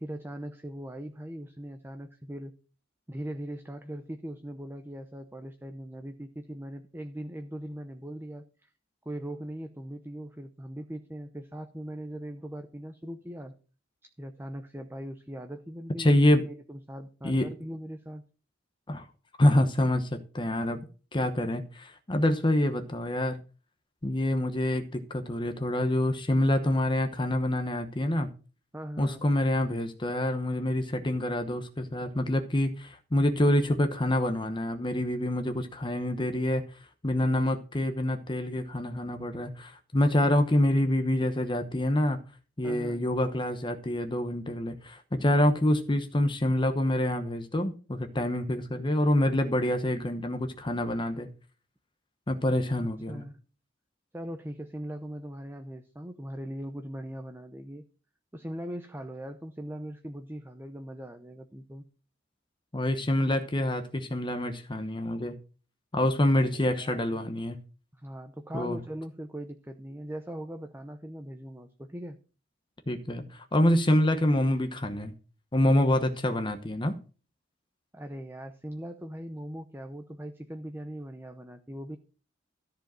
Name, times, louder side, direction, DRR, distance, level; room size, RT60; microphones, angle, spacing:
voice 1, 0.0-2.5 3.1-8.7 9.0-13.5 14.2-18.2 28.7-29.2 42.6-43.1 53.1-53.4 54.1-57.8 58.3-61.8 66.4-67.2 67.9-72.2 77.9-82.0, equal, 10° right, 7 dB, 0.7 m, -40 dB
voice 2, 16.0-16.4 17.2-17.5 18.9-19.0 19.4-20.8 21.1-23.4 24.0-28.3 29.0-36.6 37.0-42.2 42.6-51.3 52.3-53.2 62.7-65.4 65.9-67.6 68.5-68.8 72.9-75.1 75.5-76.9, left 1 dB, 25° left, 7 dB, 0.9 m, -26 dB
13.5 x 4.8 x 7.5 m, 0.36 s
head